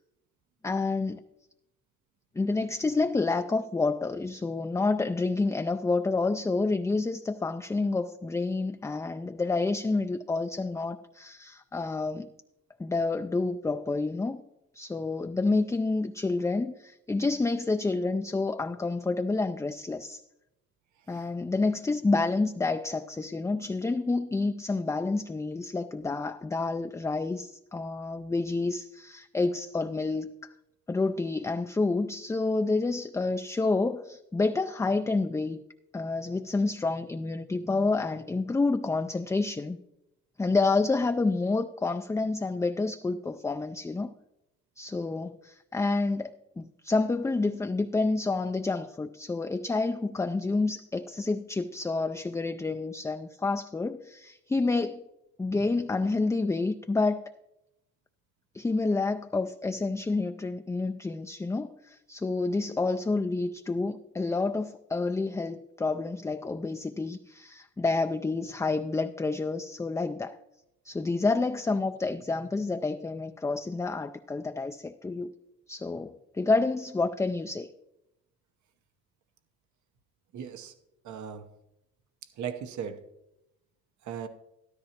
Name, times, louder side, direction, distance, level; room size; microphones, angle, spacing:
voice 1, 0.6-1.2 2.4-12.3 12.8-14.4 14.7-20.2 21.1-30.5 30.9-35.6 35.9-39.8 40.4-44.1 44.8-55.0 55.4-57.2 58.5-70.4 70.8-75.3 75.7-77.7, left 3 dB, 10° left, 0.3 m, -29 dB
voice 2, 80.3-80.7 81.0-81.5 82.4-83.0 84.0-84.3, right 8 dB, 70° right, 1.0 m, -37 dB
13.0 x 12.5 x 2.9 m
cardioid pair, 90°, 30 cm